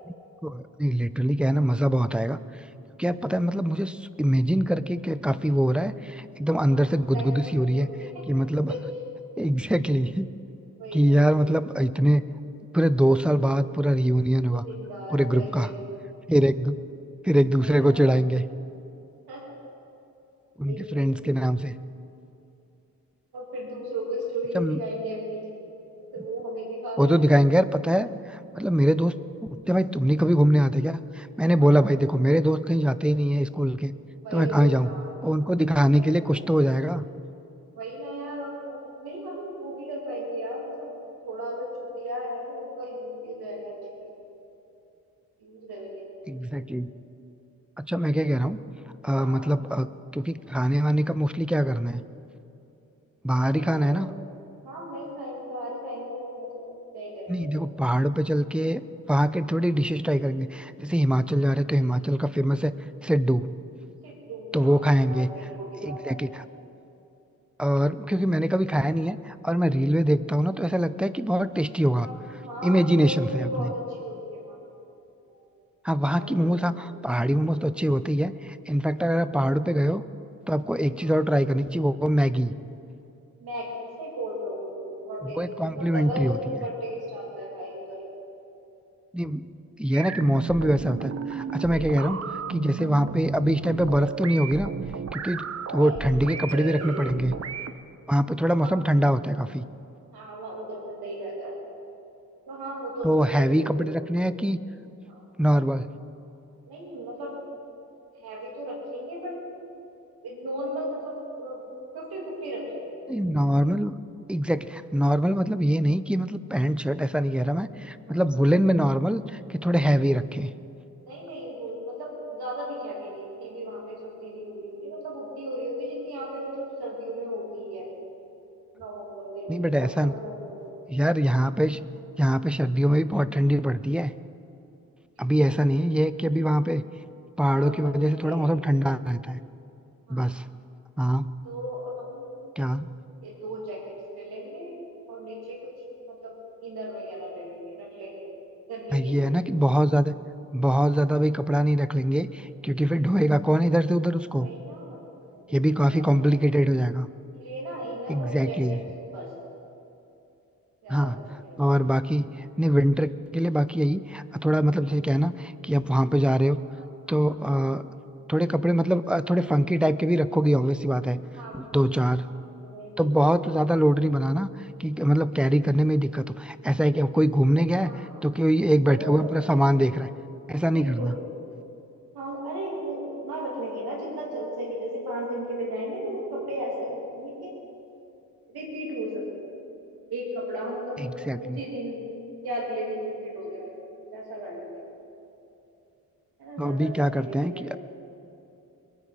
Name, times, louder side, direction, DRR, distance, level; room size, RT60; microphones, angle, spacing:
voice 1, 0.4-2.4 3.0-7.9 8.3-8.7 9.4-10.3 10.9-12.2 12.7-14.6 15.1-15.7 16.3-16.9 17.2-18.5 20.6-21.7 24.5-24.8 27.0-29.2 29.5-33.9 34.3-34.9 35.2-37.0 46.3-46.9 47.8-48.6 49.0-49.9 50.1-52.0 53.2-54.1 57.3-58.8 59.1-62.7 63.0-63.6 64.5-65.3 65.8-66.4 67.6-72.1 72.6-73.7 75.8-80.0 80.5-82.5 85.4-86.4 89.1-89.5 89.8-92.2 92.5-94.7 95.1-95.5 95.7-97.3 98.1-99.6 103.0-104.6 105.4-106.0 113.1-113.9 114.3-119.2 119.5-120.5 129.5-130.1 130.9-131.8 132.2-134.1 135.2-136.8 137.4-139.4 140.1-140.5 141.0-141.3 142.6-142.9 148.9-150.1 150.5-154.5 155.5-157.1 158.1-158.8 160.9-161.2 161.6-162.3 162.6-166.6 167.1-167.9 168.3-171.2 171.5-172.4 173.0-174.5 174.8-180.1 180.5-181.1 191.0-191.6 196.6-197.8, equal, 5° right, 13 dB, 0.5 m, -23 dB
voice 2, 7.1-8.2 8.7-8.9 10.8-11.3 14.5-15.8 17.6-18.0 19.3-19.5 20.7-21.1 23.3-25.5 26.1-27.3 31.5-31.9 34.1-35.2 35.8-36.4 37.7-40.9 41.2-44.2 45.4-46.7 49.2-49.5 53.5-54.0 54.6-56.6 56.9-57.5 59.5-59.7 64.0-66.4 72.0-74.8 75.3-75.4 76.1-76.8 81.0-81.1 83.4-88.0 91.7-92.2 92.8-93.0 95.8-96.1 96.6-97.0 98.4-98.8 100.1-101.6 102.5-103.9 105.1-105.2 106.7-107.3 108.2-109.4 110.2-111.6 111.9-113.0 118.0-118.2 121.0-127.9 128.7-130.7 135.4-135.5 137.5-138.4 140.1-140.3 141.4-142.5 143.2-144.8 145.1-145.8 146.0-146.3 146.6-148.3 148.7-149.3 153.2-153.3 154.4-155.4 155.8-156.1 157.3-158.8 159.1-159.3 160.8-161.1 161.4-161.6 166.7-166.9 167.3-167.6 171.3-171.8 172.2-173.1 177.8-178.2 178.9-179.7 180.7-181.5 182.1-187.5 188.5-189.3 190.1-191.0 191.4-192.1 192.4-193.7 194.1-194.8 196.4-197.8, equal, 90° right, -2 dB, 2.6 m, -35 dB
sound 1, 89.9-97.7, right 6 dB, 45° right, 0.8 m, -34 dB
22.0 x 9.8 x 4.8 m, 2.8 s
cardioid pair, 65°, 37 cm